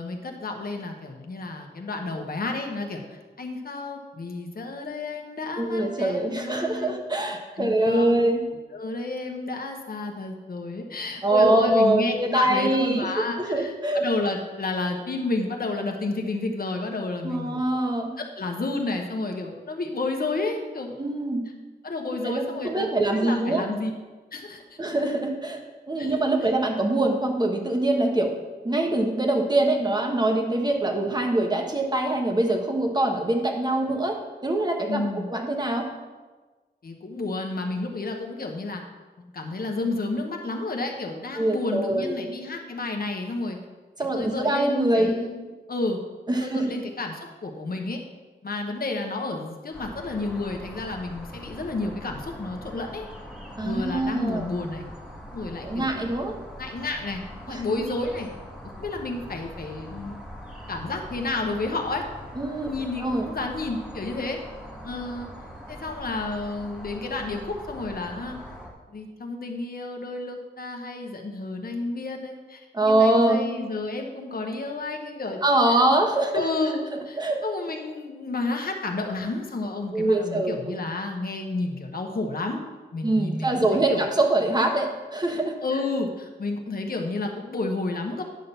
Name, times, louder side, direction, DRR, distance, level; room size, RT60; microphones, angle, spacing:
voice 1, 0.0-6.9 7.3-8.2 8.7-17.7 18.2-20.9 21.4-21.5 21.8-23.9 24.3-24.6 26.0-26.5 34.9-35.3 36.8-38.8 39.2-43.6 44.0-46.0 46.4-48.0 48.4-53.1 53.6-54.8 55.3-56.1 56.6-57.2 57.5-58.3 58.7-60.2 60.7-62.0 62.6-64.4 64.8-65.3 65.7-68.4 68.9-75.4 75.7-75.9 76.3-76.9 77.4-82.6 82.9-84.1 85.6-88.2, left 3 dB, 55° left, 3 dB, 1.2 m, -31 dB
voice 2, 5.6-8.4 11.2-14.1 17.2-18.1 21.0-21.4 22.2-23.6 24.8-25.6 25.9-28.3 28.6-35.9 41.4-42.2 44.0-45.1 46.3-46.7 53.6-54.4 55.6-56.3 57.5-57.6 62.4-62.7 63.0-63.3 72.7-73.4 75.4-76.4 76.9-77.4 79.9-80.8 83.0-85.5, right 1 dB, 20° right, 2 dB, 1.2 m, -24 dB
sound 1, 49.7-68.7, equal, 5° right, 1.5 m, -42 dB
10.5 x 3.8 x 6.8 m, 1.3 s
wide cardioid pair, 95°, 18 cm